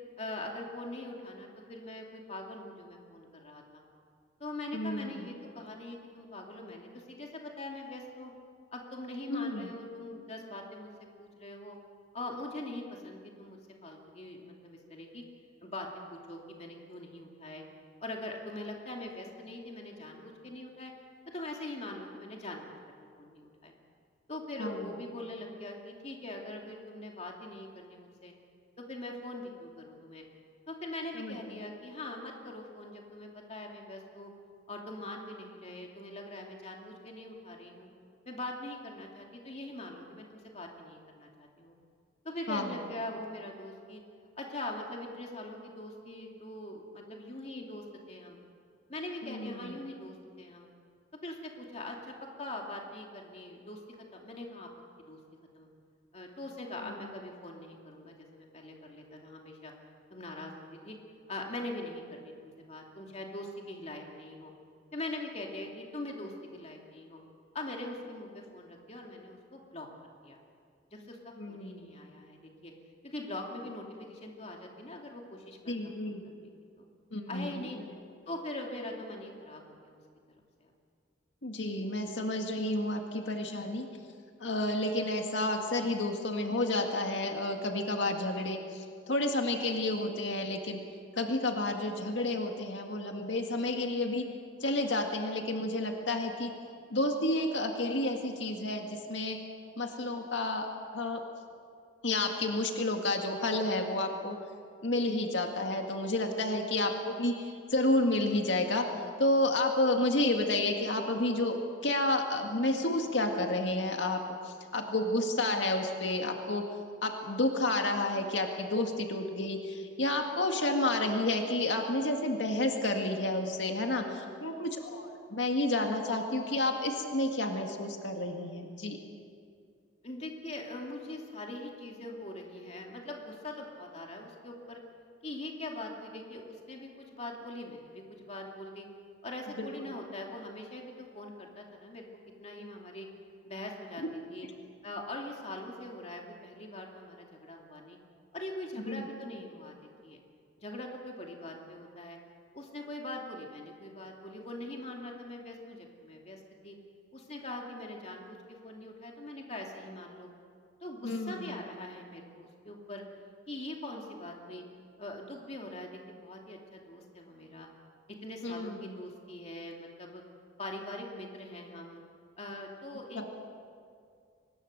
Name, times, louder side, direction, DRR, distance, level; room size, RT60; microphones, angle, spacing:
voice 1, 0.2-3.8 4.4-8.3 8.7-10.9 11.2-11.8 12.1-15.2 15.6-17.6 18.0-20.9 21.3-22.7 23.2-23.7 24.3-28.3 28.8-30.2 30.7-34.3 34.7-37.9 38.3-41.8 42.2-44.0 44.3-48.4 48.9-50.7 51.2-53.8 54.1-54.7 55.1-55.2 55.5-55.7 56.1-59.7 60.1-61.0 61.3-64.5 64.9-67.2 67.5-69.9 70.2-70.4 70.9-72.7 73.0-75.8 76.0-76.5 76.8-76.9 77.3-77.8 78.3-80.0 80.6-80.7 106.7-106.9 123.9-124.3 130.0-134.8 135.2-138.9 139.2-142.1 142.4-143.1 143.4-144.0 144.3-144.5 144.8-148.0 148.3-149.8 150.0-150.2 150.6-152.2 152.5-156.8 157.1-158.4 158.6-160.3 160.8-163.0 163.5-164.6 165.0-167.7 168.1-170.2 170.6-172.0 172.4-173.3, left 1 dB, 35° left, 1 dB, 2.7 m, -42 dB
voice 2, 4.7-5.3 9.3-9.7 24.6-24.8 31.1-31.6 42.5-42.8 49.2-49.8 56.8-56.9 71.4-71.9 75.7-76.2 77.1-77.9 81.4-83.9 84.4-90.8 91.1-94.3 94.6-96.5 96.9-99.4 99.8-101.2 102.0-104.4 104.8-108.9 109.2-116.6 117.0-129.0 139.6-139.7 144.0-144.1 148.9-149.0 161.0-161.6 168.4-169.0 173.2-173.3, left 2 dB, 90° left, 3 dB, 1.9 m, -31 dB
24.0 x 20.0 x 6.7 m, 2.2 s
head